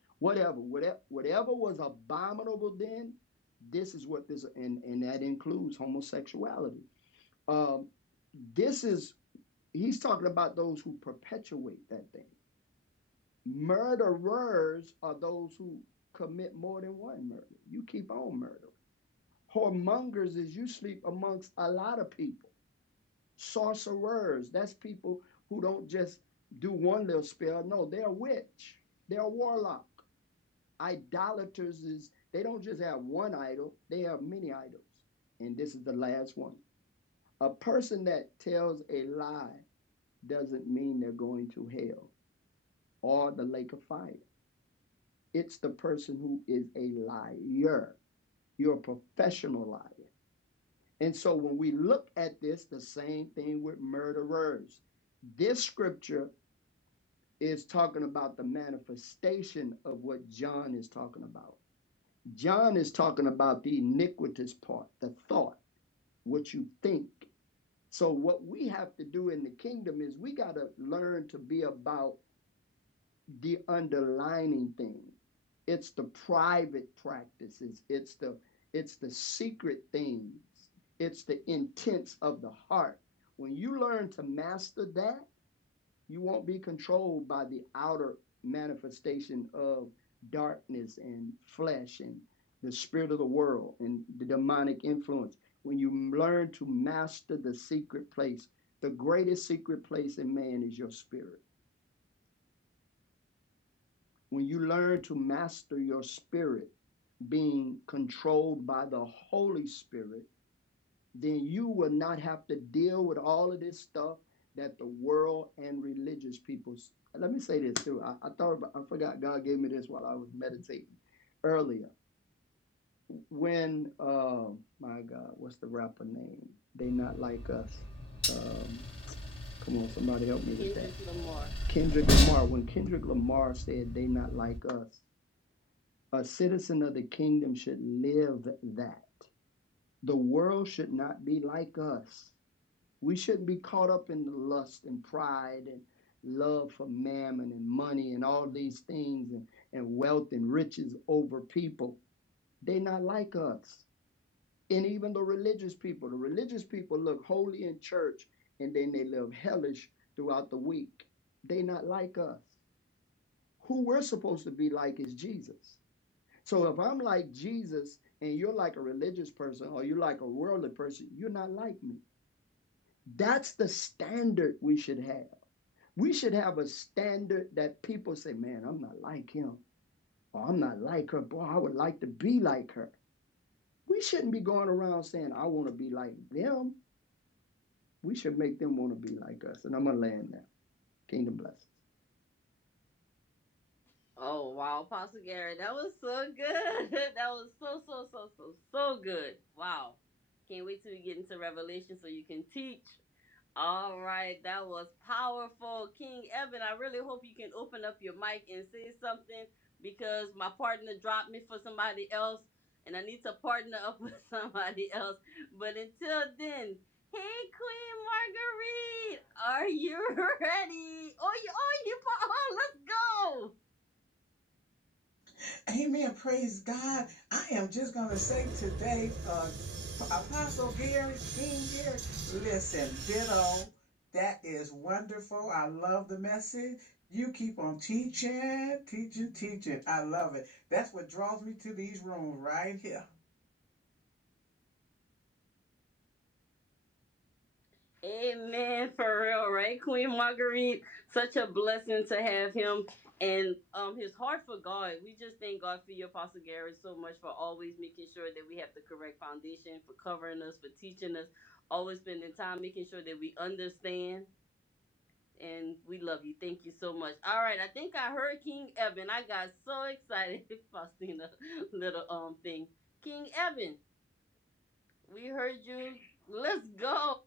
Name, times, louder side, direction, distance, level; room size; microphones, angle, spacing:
voice 1, 0.2-3.1 3.6-6.8 7.5-7.9 8.3-9.1 9.7-12.2 13.5-15.8 16.1-18.6 19.5-22.3 23.4-25.2 25.5-26.1 26.5-28.7 29.1-29.8 30.8-32.1 32.3-34.8 35.4-36.6 37.4-39.6 40.2-42.0 43.0-44.2 45.3-47.9 48.6-49.8 51.0-54.7 55.2-56.3 57.4-61.5 62.2-65.5 66.3-67.1 67.9-72.1 73.3-75.1 75.7-78.4 78.7-80.4 81.0-82.9 83.4-85.2 86.1-88.1 88.4-89.9 90.2-91.3 91.6-92.2 92.6-95.3 95.6-98.4 98.8-101.4 104.3-106.7 107.2-110.2 111.1-114.2 114.6-116.8 117.1-120.8 121.4-121.9 123.1-126.4 126.7-127.8 128.3-129.1 129.7-130.9 131.7-134.9 136.1-139.0 140.0-142.2 143.0-145.8 146.2-149.4 149.7-151.9 152.6-153.6 154.7-158.1 158.6-159.9 160.2-160.9 161.4-162.4 163.6-165.5 166.5-167.9 168.2-172.0 173.1-175.3 176.0-179.6 180.3-182.9 183.9-186.7 188.0-190.4 191.1-191.5, left 4 dB, 85° left, 0.4 m, -33 dB
Train, 126.8-134.6, equal, 35° left, 0.8 m, -33 dB
voice 2, 130.6-131.5 194.2-199.9 200.5-203.0 203.3-209.5 209.8-212.4 212.9-216.8 217.1-223.5 248.0-264.3 265.4-272.7 273.0-273.8 275.1-277.1, left 2 dB, 10° left, 0.3 m, -37 dB
voice 3, 225.3-229.5 230.0-233.7 234.1-243.1, right 1 dB, 50° left, 1.4 m, -35 dB
Vehicle, 228.1-233.6, right 3 dB, 70° right, 0.6 m, -40 dB
2.8 x 2.1 x 2.8 m
head